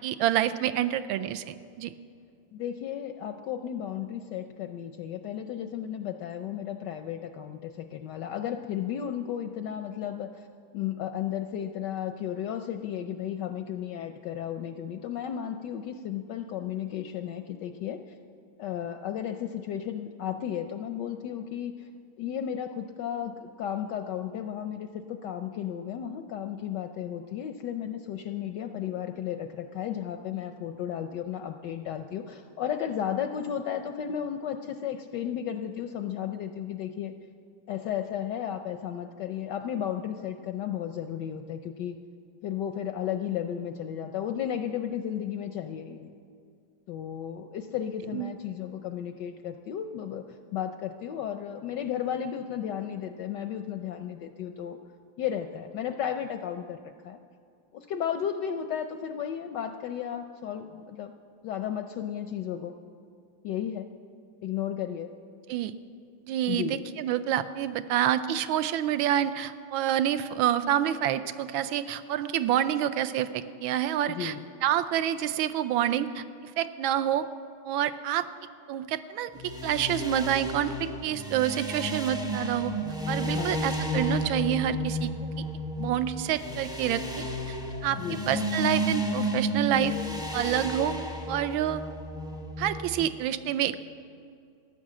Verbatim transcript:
कि अ, लाइफ में एंटर करने से? जी। देखिए, आपको अपनी बाउंड्री सेट करनी चाहिए। पहले तो जैसे मैंने बताया वो मेरा प्राइवेट अकाउंट है सेकंड वाला। अगर फिर भी उनको इतना मतलब उम, अ, अंदर से इतना क्यूरियोसिटी है कि भई हमें क्यों नहीं ऐड करा, उन्हें क्यों नहीं, तो मैं मानती हूँ कि सिंपल कम्युनिकेशन है कि देखिए अ, अगर ऐसी सिचुएशन आती है तो मैं बोलती हूँ कि ये मेरा खुद का क काम का अकाउंट है, वहाँ मेरे सिर्फ़ काम के लोग हैं, वहाँ काम की बातें होती है, इसलिए मैंने सोशल मीडिया परिवार के लिए रख रखा है, जहाँ पे मैं फ़ोटो डालती हूँ, अपना अपडेट डालती हूँ। और अगर ज़्यादा कुछ होता है तो फिर मैं उनको अच्छे से एक्सप्लेन भी कर देती हूँ, समझा भी देती हूँ कि देखिए ऐसा-ऐसा है, आप ऐसा मत करिए। अपनी बाउंड्री सेट करना बहुत ज़रूरी होता है क्योंकि फिर वो फिर अलग ही लेवल में चले जाता है, उतनी नेगेटिविटी ज़िंदगी में चाहिए ही नहीं। तो इस तरीके से मैं चीज़ों को कम्युनिकेट करती हूँ, ब ब बात करती हूँ और मेरे घरवाले भी उतना ध्यान नहीं देते, मैं भी उतना ध्यान नहीं देती हूँ, तो ये रहता है। मैंने प्राइवेट अकाउंट कर रखा है। उसके बावजूद भी होता है तो फिर वही है, बात करिए आप सॉल्व मतलब ज़्यादा मत सुनिए चीज़ों को, यही है, इग्नोर करिए। जी। जी, जी। देखिए बिल्कुल आपने बताया कि सोशल मीडिया एंड अ, ने फ अ, फैमिली फाइट्स को कैसे और उनकी बॉन्डिंग को कैसे इफ़ेक्ट किया है और जी। क्या करें जिससे वो बॉन्डिंग इफ़ेक्ट ना हो और आप एक अ, कहते हैं ना कि क्लैशेज़ मत आए, कॉन्फ्लिक्ट की अ, सिचुएशन मत पैदा हो और बिल्कुल ऐसा करना चाहिए हर किसी को कि एक बाउंड्री सेट करके रखें कि आपकी जी। Personal life and professional life अलग हो और हर किसी रिश्ते में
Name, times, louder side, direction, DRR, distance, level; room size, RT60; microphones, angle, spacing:
voice 1, 0.0-1.9 48.1-48.3 65.5-65.7 66.2-74.3 74.6-77.3 77.6-78.3 78.7-79.3 79.6-82.8 83.1-85.3 85.8-87.3 87.8-88.0 88.3-90.0 90.3-91.0 91.3-91.8 92.6-93.8, right 11 dB, 75° right, 12 dB, 1.3 m, -28 dB
voice 2, 2.5-10.4 10.7-18.0 18.6-21.9 22.2-37.1 37.7-42.0 42.4-46.1 46.9-50.2 50.5-54.8 55.2-57.2 57.7-61.1 61.4-62.7 63.4-63.9 64.4-65.1 66.5-66.8 74.1-74.4 83.3-83.6 88.0-88.3, left 9 dB, 75° left, 7 dB, 1.0 m, -34 dB
sound 1, 79.3-93.0, equal, 5° right, 0.5 m, -32 dB
14.5 x 9.8 x 7.5 m, 2.4 s
omnidirectional pair, 2.4 m